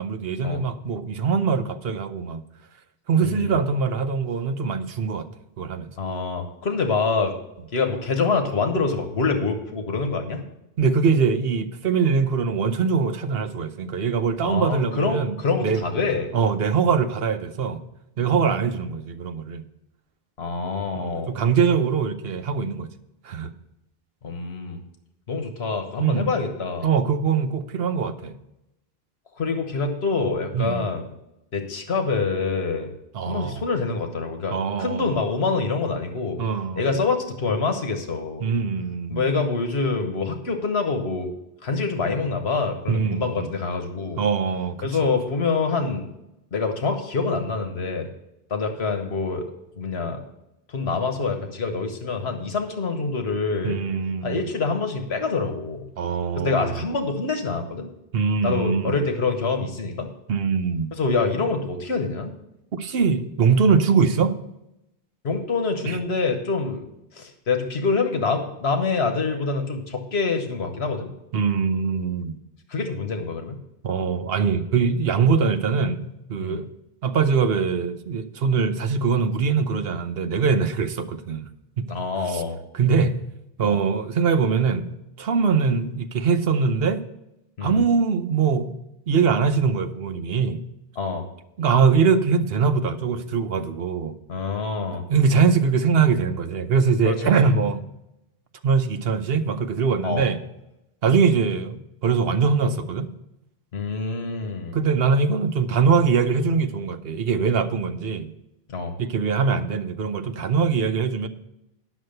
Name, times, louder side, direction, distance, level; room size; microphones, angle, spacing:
voice 1, 0.0-2.4 3.1-5.3 5.6-5.9 10.8-15.4 15.6-15.8 16.3-17.8 18.2-19.6 20.9-22.9 23.2-23.5 26.0-26.3 26.8-28.4 30.5-30.9 33.1-33.6 34.5-35.2 36.4-36.9 38.4-39.3 42.9-43.5 44.2-45.1 53.6-54.4 56.0-56.8 58.1-59.0 60.3-60.9 62.7-64.4 65.9-66.0 71.3-72.4 73.8-76.7 77.0-81.5 81.8-81.9 82.3-82.4 82.7-83.1 83.6-87.0 87.6-88.8 89.1-90.6 91.6-94.1 95.1-97.8 98.6-100.4 101.0-103.1 104.7-108.3 109.0-111.3, right 5 dB, 70° right, 1.0 m, -22 dB
voice 2, 3.2-3.6 6.0-7.3 7.7-10.4 14.4-16.3 20.4-21.3 24.2-24.8 25.3-26.9 29.4-31.1 31.5-32.9 33.2-36.4 36.8-38.5 39.1-41.3 41.6-44.2 44.8-46.1 46.5-48.1 48.5-50.2 50.7-53.8 54.2-55.8 56.4-57.9 58.4-60.1 60.9-62.3 65.2-66.8 67.1-71.1 72.7-73.6 76.4-76.6 81.9-82.6 83.7-83.8 87.6-87.8 91.0-91.3 94.3-95.0 97.0-97.3 100.0-100.2 103.7-104.8 108.7-109.0, left 4 dB, 85° left, 1.5 m, -26 dB
11.0 x 6.3 x 6.5 m
omnidirectional pair, 1.0 m